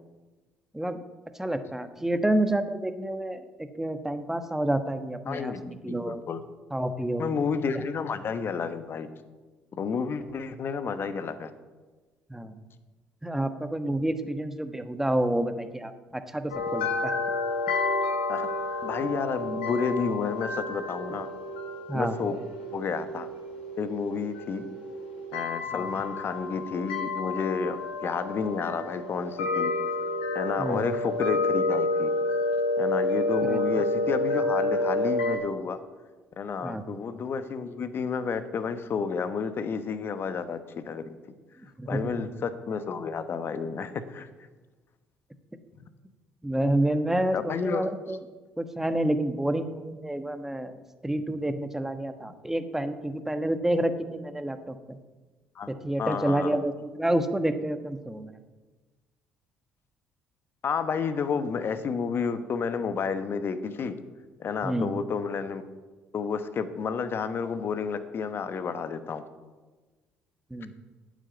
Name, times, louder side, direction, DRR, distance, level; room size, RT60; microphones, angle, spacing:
voice 1, 1.3-6.2 6.7-7.4 7.7-7.8 12.3-12.6 13.2-17.1 21.9-22.2 25.7-25.9 30.6-30.8 33.4-33.6 36.6-36.8 41.8-42.2 46.4-48.2 48.6-50.7 51.0-55.0 55.7-58.3 64.6-64.9 70.5-70.7, right 1 dB, 5° right, 9 dB, 1.2 m, -29 dB
voice 2, 5.3-6.4 7.2-9.1 9.8-11.5 18.3-18.5 18.8-21.3 21.9-22.4 22.7-23.3 23.8-24.7 25.3-29.7 30.3-32.1 32.8-35.8 36.4-41.2 41.9-44.3 47.3-47.9 55.5-55.7 56.0-56.5 60.6-64.0 64.4-65.6 66.1-69.2, left 5 dB, 45° left, 11 dB, 1.2 m, -31 dB
Our Chimes, 16.5-35.4, left 2 dB, 90° left, 2.3 m, -30 dB
8.9 x 8.9 x 8.0 m, 1.3 s
hypercardioid pair, 60°, 5 cm